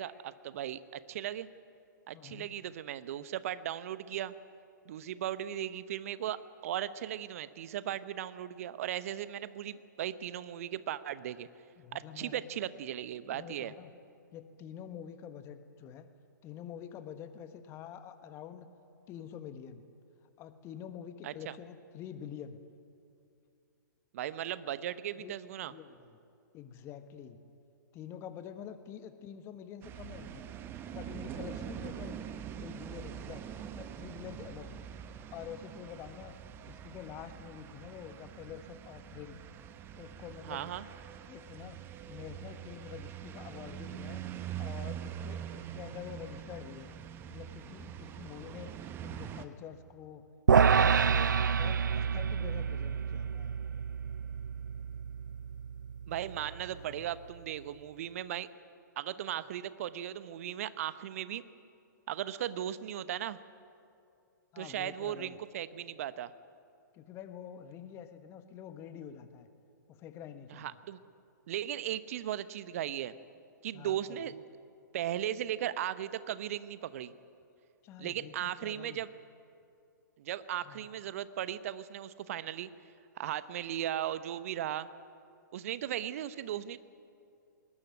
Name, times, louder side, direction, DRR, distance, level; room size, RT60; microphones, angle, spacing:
voice 1, 0.0-1.5 2.1-4.3 4.9-11.5 11.9-13.7 21.2-21.5 24.1-25.7 40.4-40.9 56.1-58.5 59.0-61.4 62.1-63.4 64.6-66.3 70.5-71.0 71.5-73.1 73.6-74.3 74.9-77.1 78.0-79.1 80.2-82.7 83.2-84.9 85.5-86.8, right 11 dB, 45° right, 15 dB, 1.0 m, -37 dB
voice 2, 2.1-2.5 11.8-12.4 13.3-13.9 14.3-16.1 16.4-18.7 19.1-19.9 20.4-22.6 25.2-25.3 25.6-26.2 26.5-27.4 27.9-30.5 30.9-32.2 32.5-33.4 33.7-34.9 35.3-36.3 36.7-39.4 40.0-40.9 41.3-41.8 42.1-44.3 44.6-48.7 49.0-50.3 50.5-53.6 56.8-57.1 64.5-65.4 66.9-69.5 69.9-70.8 73.7-74.4 77.8-79.0 80.6-80.9, left 9 dB, 25° left, 10 dB, 1.4 m, -47 dB
sound 1, 29.8-49.5, right 9 dB, 20° right, 1.1 m, -44 dB
sound 2, 50.5-56.9, right 6 dB, 70° right, 0.5 m, -28 dB
21.0 x 20.0 x 9.6 m, 2.5 s
figure-of-eight pair, 115°, 11 cm